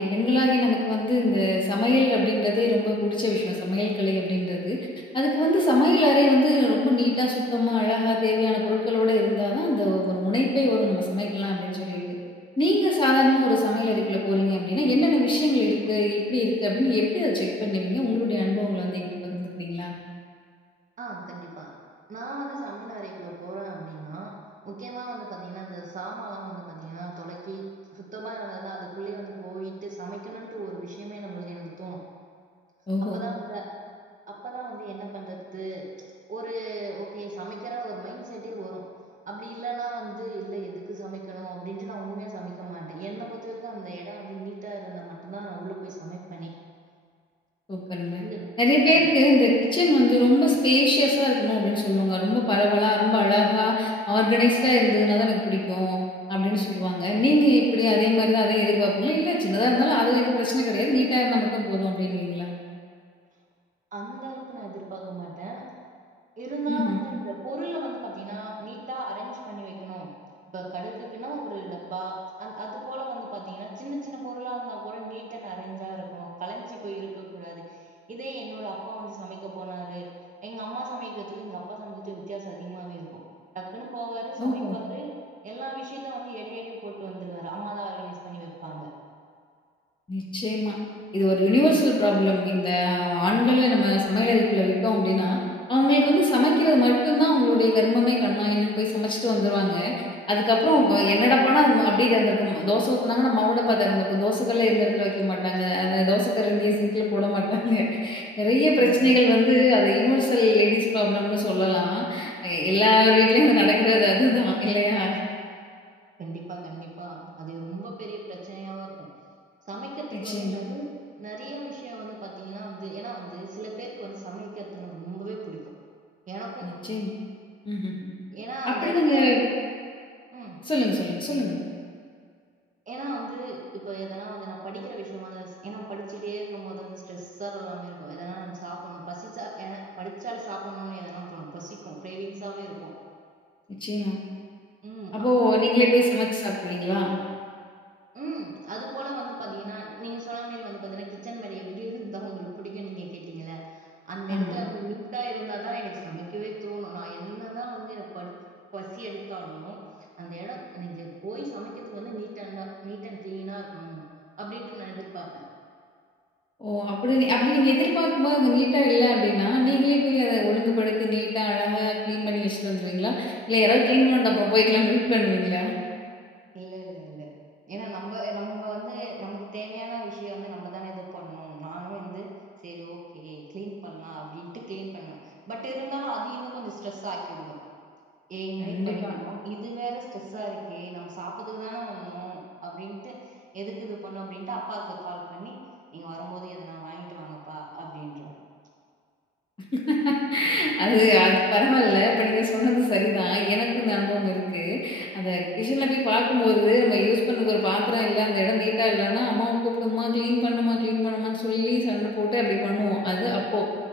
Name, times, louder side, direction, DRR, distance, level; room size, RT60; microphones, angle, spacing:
voice 1, 0.0-4.8 5.1-12.0 12.6-19.9 32.9-33.2 47.7-48.2 48.6-56.0 56.3-62.5 66.7-67.0 84.4-84.8 90.1-90.8 91.1-95.4 95.7-115.2 120.1-120.6 126.6-127.1 127.6-128.1 128.7-129.5 130.7-131.6 143.8-144.2 145.1-147.2 154.3-154.6 166.6-175.7 188.6-189.1 199.9-213.7, left 1 dB, 25° left, -2 dB, 1.5 m, -22 dB
voice 2, 21.0-21.7 22.1-24.3 24.6-27.6 27.9-32.0 33.1-33.6 34.3-35.9 36.3-38.8 39.2-46.5 48.2-48.4 48.9-49.1 63.9-65.6 66.4-70.1 70.5-80.1 80.4-83.1 83.5-85.1 85.4-88.9 91.5-91.8 108.7-109.1 116.2-119.1 119.7-120.9 121.2-125.7 126.3-126.6 128.3-129.4 130.3-130.6 132.9-133.6 133.8-142.9 144.8-145.8 148.1-158.3 158.7-159.8 160.2-164.0 164.4-165.4 176.5-177.3 177.7-182.3 182.6-187.5 188.3-195.6 195.9-198.3, right 2 dB, 40° right, -2 dB, 1.5 m, -36 dB
8.6 x 5.4 x 4.7 m, 2.1 s
cardioid pair, 90°, 20 cm